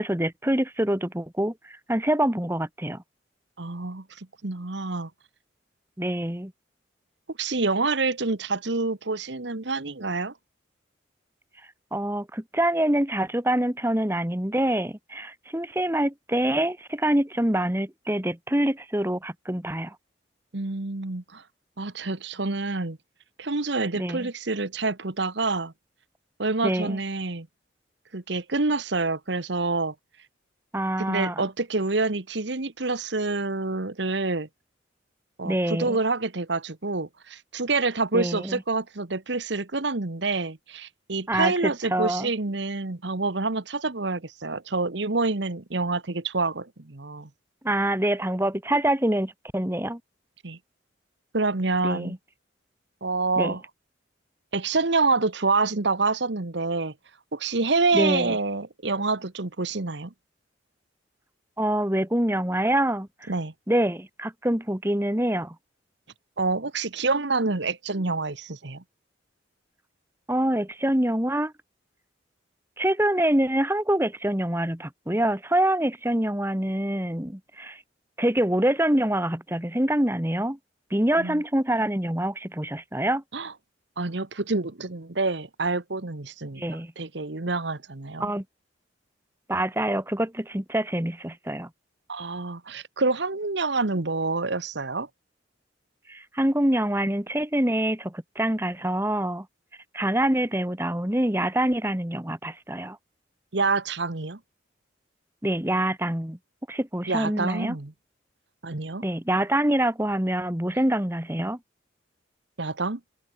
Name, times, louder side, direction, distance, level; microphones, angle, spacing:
voice 1, 0.0-3.0 6.0-6.5 11.9-20.0 23.9-24.3 26.6-27.0 30.7-31.5 35.4-36.0 38.1-38.6 41.3-42.3 47.6-50.0 51.8-52.2 53.4-53.6 57.9-58.4 61.6-63.1 63.7-65.6 70.3-71.5 72.8-77.8 78.2-80.6 80.9-83.2 86.6-86.9 88.2-88.4 89.5-91.7 96.1-99.5 99.9-103.0 105.4-106.4 106.7-107.8 109.0-111.6, right 1 dB, 10° right, 1.7 m, -25 dB
voice 2, 3.6-5.1 7.4-10.3 20.5-21.4 21.8-23.0 23.4-25.7 26.4-27.5 28.1-29.9 31.0-34.5 35.4-47.3 50.4-50.6 51.3-52.2 53.0-53.6 54.5-56.9 57.3-60.1 63.3-63.5 66.4-68.8 81.2-81.4 83.3-83.5 84.0-88.3 92.1-95.1 103.5-104.4 107.1-107.9 108.6-109.0 112.6-113.0, right 3 dB, 65° right, 1.3 m, -27 dB
head